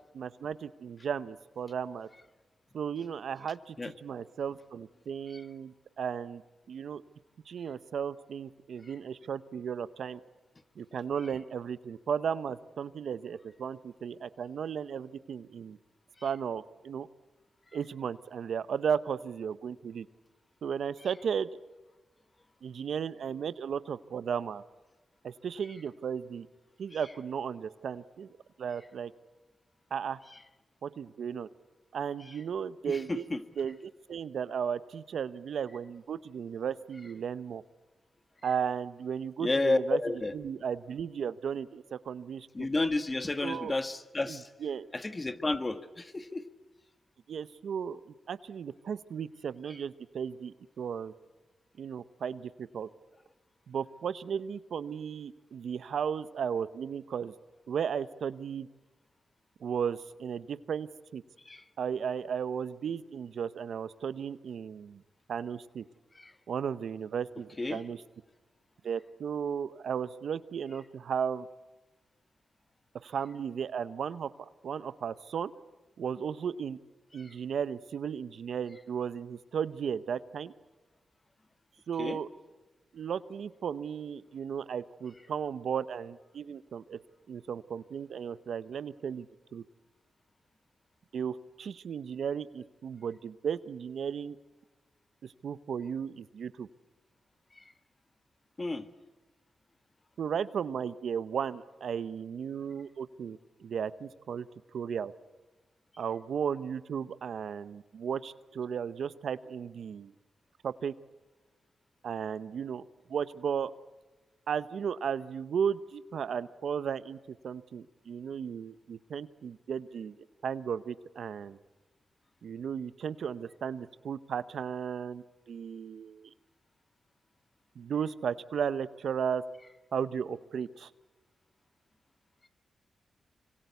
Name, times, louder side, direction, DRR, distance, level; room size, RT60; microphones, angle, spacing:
voice 1, 0.1-2.1 2.7-6.4 6.7-7.0 7.5-10.2 10.8-15.8 16.2-17.1 17.7-20.1 20.6-21.5 22.6-24.6 25.2-26.5 26.8-28.3 28.6-29.1 29.9-30.2 30.8-31.5 31.9-33.3 33.6-37.6 38.4-40.0 40.3-42.7 43.4-43.7 44.3-44.9 47.3-48.0 48.3-51.1 51.8-52.9 53.7-57.3 57.7-58.7 59.6-61.2 61.8-65.0 65.3-65.8 66.5-68.0 68.8-71.5 73.0-74.3 74.6-75.5 76.0-76.8 77.1-80.5 81.9-82.3 82.9-87.0 87.3-89.3 89.5-89.6 91.1-94.3 95.4-96.7 100.2-104.5 104.7-105.1 106.0-110.1 110.6-110.9 112.0-112.8 113.1-113.7 114.5-120.2 120.4-121.6 122.4-126.2 127.8-129.4 129.9-130.9, right 7 dB, 75° right, 15 dB, 0.8 m, -35 dB
voice 2, 32.8-33.4 39.4-40.3 42.5-44.5 44.9-46.5 61.4-61.6 66.1-66.3 67.6-67.8 77.2-77.3 82.0-82.2 98.6-98.9, left 2 dB, 30° left, 11 dB, 1.6 m, -32 dB
25.5 x 25.0 x 8.3 m, 1.2 s
cardioid pair, 65°, 0 cm